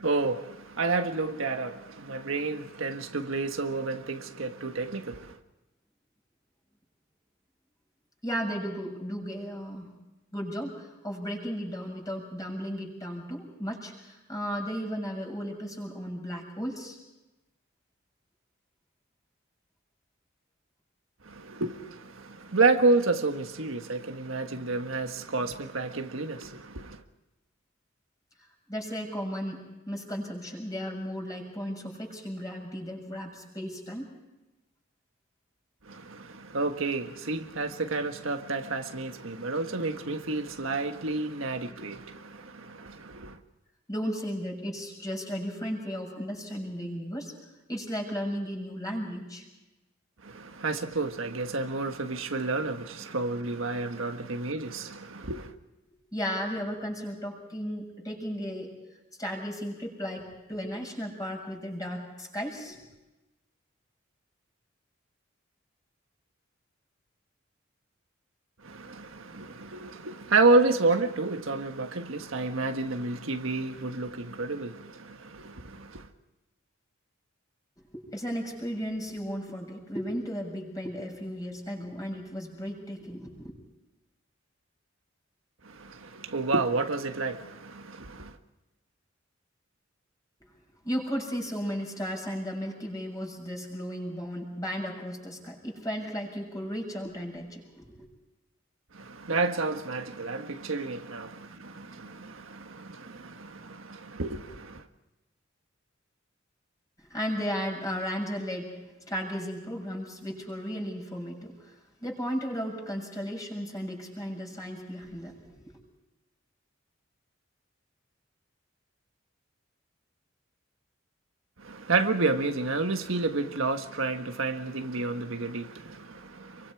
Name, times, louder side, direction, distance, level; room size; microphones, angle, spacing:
voice 1, 0.0-5.4 21.2-27.0 35.8-43.4 50.2-55.5 68.6-76.1 85.6-88.4 98.9-104.8 121.6-126.7, right 3 dB, 80° right, 1.5 m, -30 dB
voice 2, 8.2-9.9 10.3-17.0 28.7-34.1 43.9-47.3 47.7-49.5 56.1-58.7 59.2-62.8 77.9-83.5 90.8-98.1 107.1-108.7 109.1-115.7, equal, 20° left, 7.1 m, -35 dB
28.0 x 24.0 x 4.8 m
head